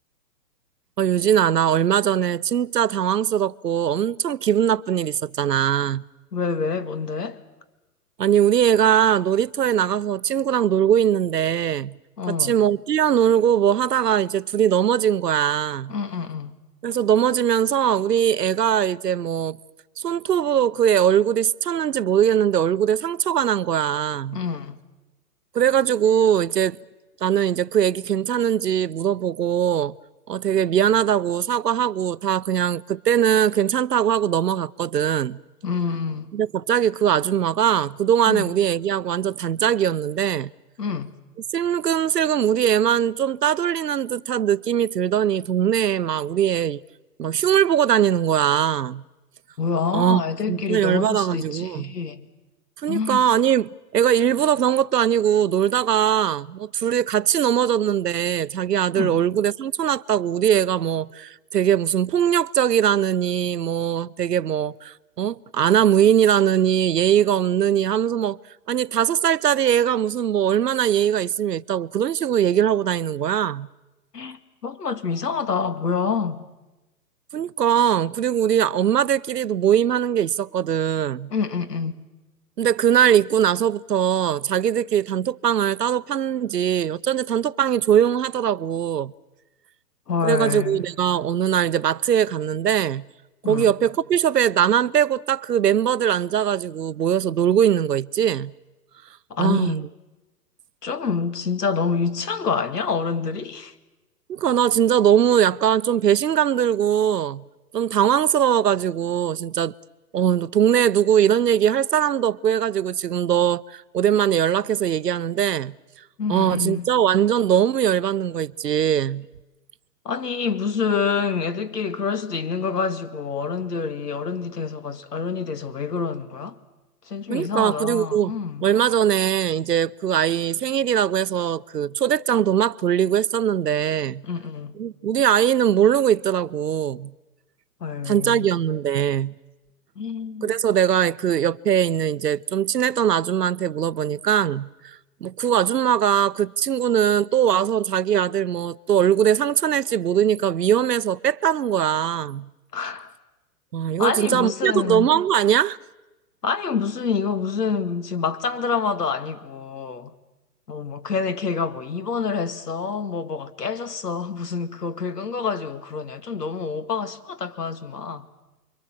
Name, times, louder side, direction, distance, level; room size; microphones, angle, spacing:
voice 1, 1.0-6.0 8.2-12.0 12.3-15.9 16.8-19.6 20.0-24.4 25.5-26.8 27.2-29.9 30.3-35.4 36.3-40.5 41.5-46.8 47.2-49.0 49.9-50.2 50.5-51.9 52.8-68.4 68.7-73.7 77.3-81.3 82.6-89.1 90.2-93.0 93.5-98.5 99.4-99.9 104.3-107.4 107.7-109.7 110.1-115.7 116.3-119.3 127.3-128.4 128.6-134.2 134.8-137.1 138.1-139.3 140.4-152.5 153.7-155.8, right 9 dB, 85° right, 0.8 m, -21 dB
voice 2, 6.3-7.4 12.2-12.6 15.9-16.6 24.3-24.8 35.6-36.3 38.3-38.5 40.8-41.1 49.6-52.3 52.9-53.2 58.9-59.2 74.1-76.5 81.3-82.0 90.1-90.8 93.4-93.7 99.3-99.8 100.8-103.7 116.2-116.9 120.1-126.5 127.1-128.6 134.2-134.8 137.8-138.5 140.0-140.5 152.7-153.1 154.0-155.1 156.4-160.1 160.7-168.3, left 5 dB, 80° left, 2.2 m, -27 dB
29.5 x 23.5 x 7.5 m
hypercardioid pair, 135°, 47 cm